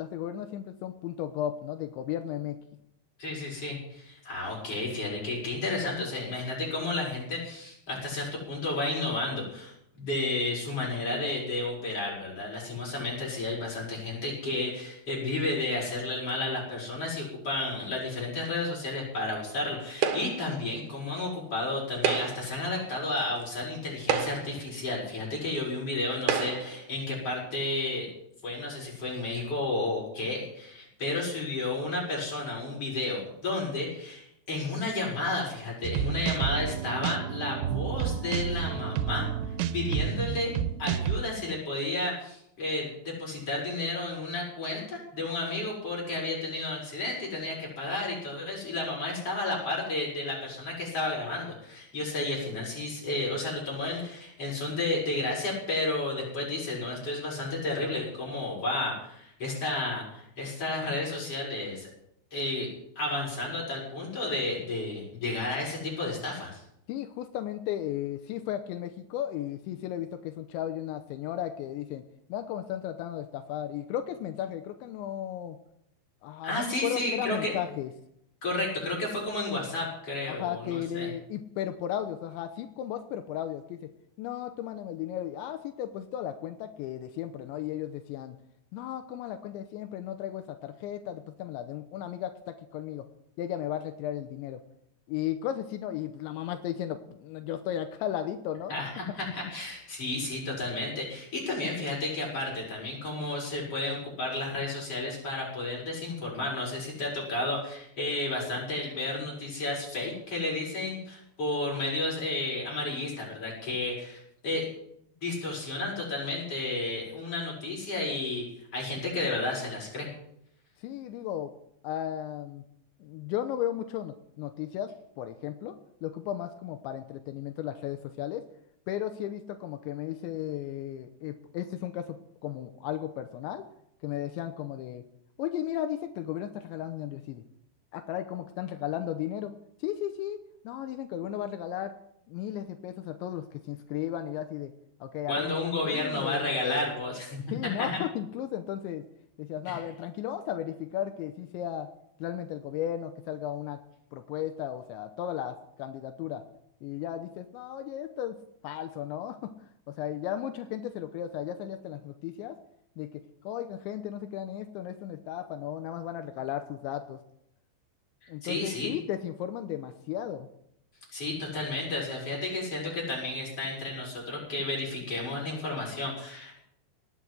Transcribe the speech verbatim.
Las de gobierno siempre son .gov, ¿no? De gobierno M X. Sí, sí, sí. Ah, ok, fíjate, qué, qué interesante. O sea, imagínate cómo la gente hasta cierto punto va innovando de su manera de, de operar, ¿verdad? Lastimosamente sí hay bastante gente que eh, vive de hacerle el mal a las personas y ocupan las diferentes redes sociales para usarlo. Y también cómo han ocupado, también hasta se han adaptado a, a usar inteligencia artificial. Fíjate que yo vi un video, no sé en qué parte fue, no sé si fue en México o qué, pero subió una persona un video donde en una llamada, fíjate, en una llamada estaba la voz de la mamá pidiéndole ayuda si le podía eh, depositar dinero en una cuenta de un amigo porque había tenido un accidente y tenía que pagar y todo eso, y la mamá estaba a la par de, de la persona que estaba grabando. Y o sea, y al final sí, eh, o sea, lo tomó en, en son de, de gracia, pero después dice, no, esto es bastante terrible, cómo va esta estas redes sociales eh, avanzando a tal punto de, de llegar a ese tipo de estafas. Sí, justamente, eh, sí fue aquí en México y sí, sí lo he visto que es un chavo y una señora que dicen, vean cómo están tratando de estafar. Y creo que es mensaje, creo que no... Ajá, Ah, no me sí, acuerdo si sí, eran creo que, mensajes. correcto, creo que fue como en WhatsApp, Ajá, creo, que no de, sé. y, pero por audios, ajá, sí con voz, pero por audios, que dice, no, tú mándame el dinero, y, ah, sí, te deposito a la cuenta que de siempre, ¿no? Y ellos decían, no, ¿cómo a la cuenta de siempre? No traigo esa tarjeta, deposítamela de un- una amiga que está aquí conmigo, y ella me va a retirar el dinero. Y cosas así, ¿no? Y pues, la mamá está diciendo, "No, yo estoy acá al ladito, ¿no?" Sí, sí, totalmente. Y también fíjate que aparte, también cómo se pueden ocupar las redes sociales para poder desinformar. No sé si te ha tocado eh, bastante el ver noticias fake que le dicen por medios eh, amarillistas, ¿verdad? Que eh, distorsionan totalmente una noticia y hay gente que de verdad se las cree. Sí, digo, ah, yo no veo mucho no- noticias, por ejemplo, lo ocupo más como para entretenimiento en las redes sociales, pero sí he visto como que me dice, eh, este es un caso como algo personal, que me decían como de, oye, mira, dice que el gobierno está regalando dinero, y así de, ah, caray, ¿cómo que están regalando dinero? Sí, sí, sí, no, dicen que el gobierno va a regalar miles de pesos a todos los que se inscriban, y yo así de, ok, a ver, Cuando un gobierno va a incluso... regalar, pues. Sí, ¿no? Incluso entonces decías, no, a ver, tranquilo, vamos a verificar que sí sea realmente el gobierno, que salga una propuesta, o sea, toda la candidatura. Y ya dices, no, oye, esto es falso, ¿no? O sea, y ya mucha gente se lo cree, o sea, ya salía hasta en las noticias de que, oigan, gente, no se crean esto, no es una estafa, no, nada más van a regalar sus datos. Sí, Entonces, sí, sí. desinforman demasiado. Sí, totalmente. O sea, fíjate que siento que también está entre nosotros que verifiquemos la información.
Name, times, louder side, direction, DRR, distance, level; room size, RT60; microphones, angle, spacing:
voice 1, 0.0-2.6 66.9-72.0 72.3-75.6 76.2-77.9 80.3-83.9 84.2-88.4 88.7-93.1 93.4-94.6 95.1-98.7 120.8-121.5 121.8-122.6 123.0-125.8 126.0-128.4 128.9-133.7 134.0-135.0 135.4-137.4 137.9-139.5 139.8-140.4 140.6-141.9 142.3-144.7 145.0-146.4 147.5-149.1 149.4-151.9 152.2-153.8 154.1-156.4 156.8-159.5 159.9-162.6 163.0-167.2 168.3-170.5, left 11 dB, 85° left, 8 dB, 3.2 m, -35 dB
voice 2, 3.2-28.1 28.4-40.5 40.8-61.9 62.3-62.7 63.0-66.6 76.4-77.5 78.4-81.1 98.7-114.7 115.2-118.4 118.7-120.1 145.3-147.4 147.8-148.0 149.7-149.8 168.4-168.9 171.1-176.6, left 2 dB, 30° left, -3 dB, 7.3 m, -32 dB
sound 1, 20.0-20.5 21.9-22.6 23.4-23.5 24.0-24.7 25.5-25.6 26.2-26.8, right 7 dB, 60° right, 2.3 m, -29 dB
sound 2, 35.8-41.2, right 9 dB, 80° right, 2.7 m, -30 dB
19.0 x 8.1 x 8.0 m, 0.73 s
omnidirectional pair, 5.1 m